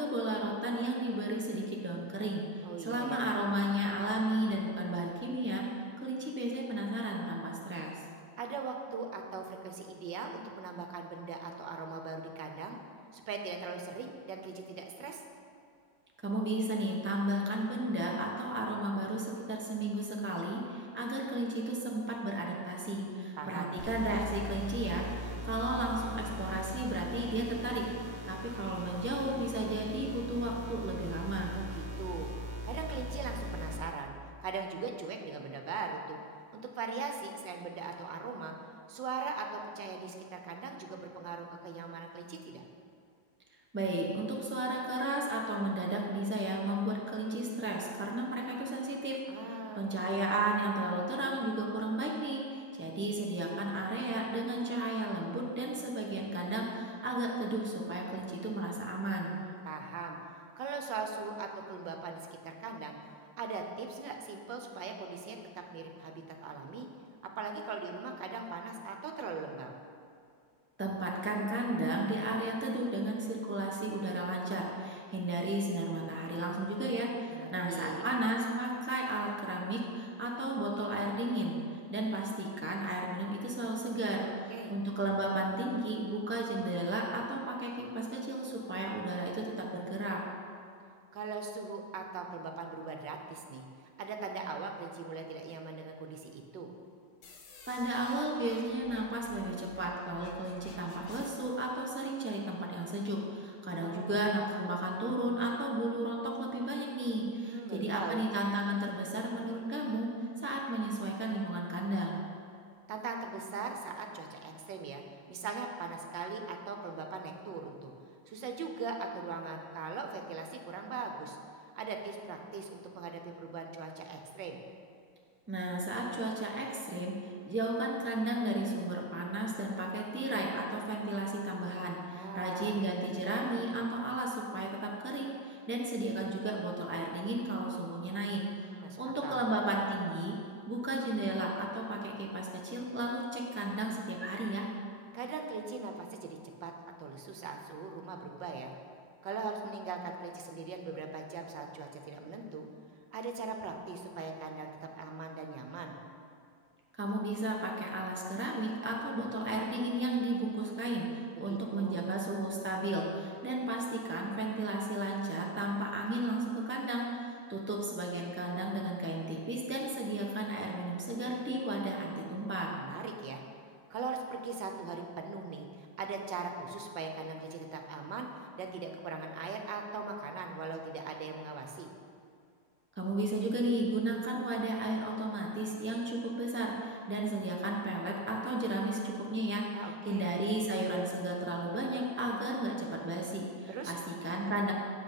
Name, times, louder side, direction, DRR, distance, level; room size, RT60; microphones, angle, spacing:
voice 1, 0.0-5.6 6.0-8.0 16.2-27.8 28.3-31.5 43.7-49.2 49.5-59.3 70.8-84.2 84.7-90.2 97.7-110.1 110.4-112.2 125.5-138.4 139.0-140.4 140.7-144.7 157.0-172.7 183.0-189.6 190.0-194.7, right 1 dB, 15° right, -1 dB, 0.4 m, -34 dB
voice 2, 2.6-3.2 8.4-12.8 13.1-15.2 23.1-23.8 31.5-32.3 32.6-36.2 36.5-38.5 38.9-42.6 49.3-49.9 59.3-60.2 60.6-66.9 67.2-69.7 77.3-78.0 84.2-84.7 91.1-96.7 103.7-104.4 107.4-108.2 112.9-115.0 115.3-117.9 118.3-124.6 132.1-132.8 138.5-139.4 145.1-146.7 147.0-148.7 149.2-152.7 153.1-156.0 161.3-162.1 172.7-173.4 173.9-181.9 189.7-190.3 193.7-193.9, right 4 dB, 80° right, 4 dB, 1.5 m, -40 dB
sound 1, 23.8-33.8, equal, 50° right, 1.3 m, -40 dB
sound 2, 97.2-101.6, left 3 dB, 70° left, 1.6 m, -51 dB
7.7 x 6.9 x 5.2 m, 2.3 s
omnidirectional pair, 2.0 m